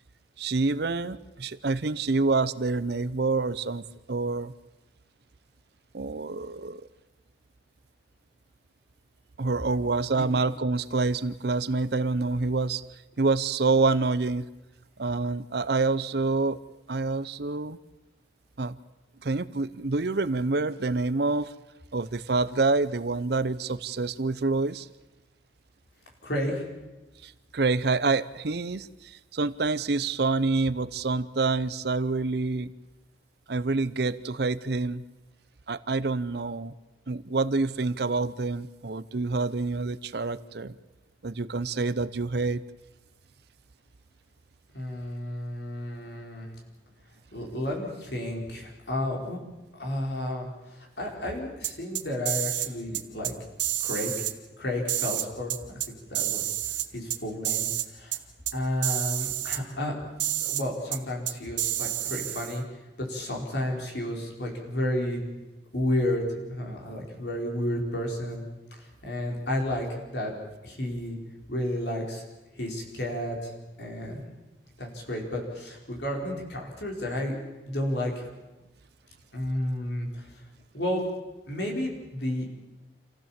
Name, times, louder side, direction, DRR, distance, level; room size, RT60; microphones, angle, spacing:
voice 1, 0.4-4.5 5.9-6.8 9.4-12.8 13.2-14.5 15.0-16.6 16.9-17.8 18.6-18.7 19.2-21.5 21.9-24.9 27.2-32.7 33.5-35.0 35.7-36.7 37.1-40.7 41.2-42.6, right 3 dB, 55° right, 14 dB, 0.7 m, -27 dB
voice 2, 26.2-26.7 44.7-46.5 47.3-49.4 49.7-53.3 53.8-54.3 54.6-56.5 56.9-57.7 57.9-58.2 58.5-59.9 60.4-62.6 63.0-65.2 65.7-66.2 66.5-68.4 69.0-70.3 70.6-71.1 71.5-72.2 72.5-73.5 73.8-74.2 74.8-77.4 77.7-78.3 79.3-80.3 80.7-81.0 81.5-82.4, left 1 dB, 60° left, 0 dB, 5.0 m, -31 dB
sound 1, 51.6-52.7 52.9-53.3 53.6-54.3 54.9-55.9 56.1-57.2 57.4-57.9 58.1-58.2 58.5-58.6 58.8-59.6 60.2-60.6 60.9-61.0 61.3-62.6, right 12 dB, 75° right, 1.4 m, -29 dB
27.5 x 15.5 x 7.5 m, 1.1 s
head